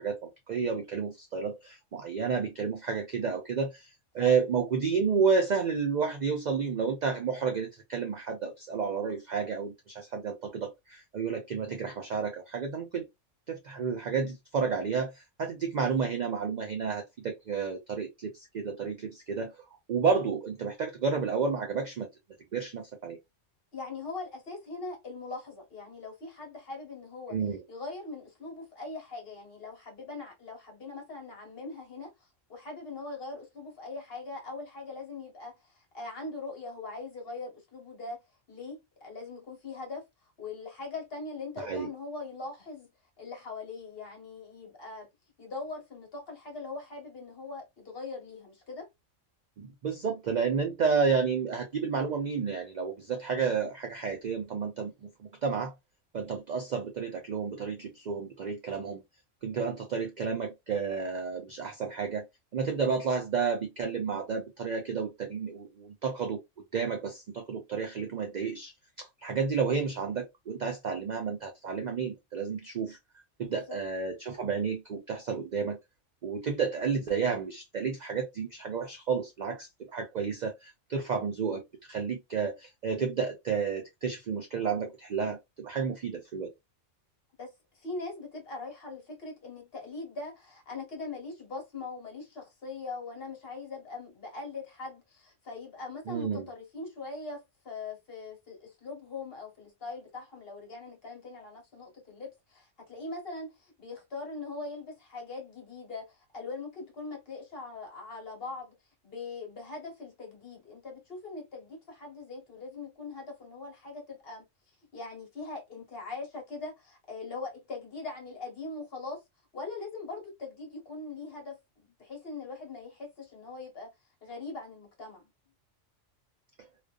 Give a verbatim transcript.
حاجات منطقية، بيتكلموا في ستايلات معيّنة، بيتكلموا في حاجة كده أو كده، آآ موجودين وسهل الواحد يوصل ليهم. لو أنت مُحرَج إن أنت تتكلم مع حد أو تسأله على رأيه في حاجة أو أنت مش عايز حد ينتقدك أو يقول لك كلمة تجرح مشاعرك أو حاجة، أنت ممكن تفتح الحاجات دي تتفرّج عليها، هتدّيك معلومة هنا، معلومة هنا، هتفيدك آه، طريقة لبس كده، طريقة لبس كده. وبرضه أنت محتاج تجرّب الأول، ما عجبكش ما ت ما تجبرش نَفْسك عليه. يعني هو الأساس هنا الملاحظة، يعني لو في حد حابب إن هو إمم. يغيّر من أسلوبه في أي حاجة، يعني لو حبّينا لو حبّينا مثلًا نعمّمها هنا وحابب إن هو يغيّر أسلوبه في أي حاجة، أول حاجة لازم يبقى آآ عنده رؤية هو عايز يغيّر أسلوبه ده ليه، لازم يكون في هدف. والحاجة التانية اللي أنت ده قُلتها إن حقيقي. هو يلاحظ اللي حواليه، يعني يبقى يدوّر في النطاق الحاجة اللي هو حابب إن هو يتغيّر ليها، مش كده؟ بالضبط، لإن أنت يعني هتجيب المعلومة منين؟ يعني لو بالذات حاجة حاجة حياتية، طب ما أنت م في مجتمع، فأنت بتأثّر بطريقة أكلهم، بطريقة لبسهم، بطريقة كلامهم. ممكن تبقى أنت طريقة كلامك آه، مش أحسن حاجة، لمّا تبدأ بقى تلاحظ ده بيتكلم مع ده بطريقة كده والتانيين و وانتقدوا قدّامك، بس انتقدوا بطريقة خلّيته ما يتضايقش. الحاجات دي لو هي مش عندك وأنت عايز تتعلمها، ما أنت هتتعلمها منين؟ أنت لازم تشوف، تبدأ بالضبط. آآ تشوفها بعينيك وبتحصل قدّامك. وتبدأ تقلِّد زيّها. مش التقليد في الحاجات دي مش حاجة وحشة خالص، بالعكس بتبقى حاجة كويسة، بترفع من ذوقك، بتخلّيك آآ تبدأ ت تكتشف المشكلة اللي عندك وتحلّها، بتبقى حاجة مفيدة في الوقت. بس في ناس بتبقى رايحة لفكرة إن التقليد ده أنا كده ماليش بصمة وماليش شخصية وأنا مش عايزة أبقى م- بقلد حد، فيبقى مثلا إمم. متطرفين شوية في في في أسلوبهم أو في الستايل بتاعهم. لو رجعنا نتكلم تاني على نفس نقطة اللبس، هتلاقيه مثلا بيختار إن هو يلبس حاجات جديدة، ألوان ممكن تكون ما تليقش على على بعض، ب- بهدف التجديد. انت بتشوف ان التجديد في حد ذاته لازم يكون هدفه ان هو الحاجة تبقى يعني فيها انتعاشة كده، آآ اللي هو التجديد عن القديم وخلاص، والّا لازم برضه التجديد يكون ليه هدف، بحيث إن الواحد ما يحسّش إن هو يبقى غريب عن المجتمع؟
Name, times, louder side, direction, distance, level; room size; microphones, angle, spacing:
voice 1, 0.0-13.1 13.5-19.5 19.9-22.1 22.5-23.2 27.3-27.6 41.6-41.9 49.6-55.7 56.1-59.0 59.4-62.2 62.5-66.4 66.7-73.0 73.4-75.8 76.2-86.5 96.1-96.4 126.6-126.7, right 5 dB, 85° right, 0.4 m, -31 dB
voice 2, 23.7-27.4 27.7-38.2 38.5-40.0 40.4-42.9 43.2-45.1 45.4-48.9 73.5-73.8 87.4-108.7 109.0-114.4 114.9-119.2 119.5-123.9 124.2-125.3, left 3 dB, 50° left, 1.2 m, -41 dB
2.4 x 2.2 x 2.2 m
omnidirectional pair, 1.3 m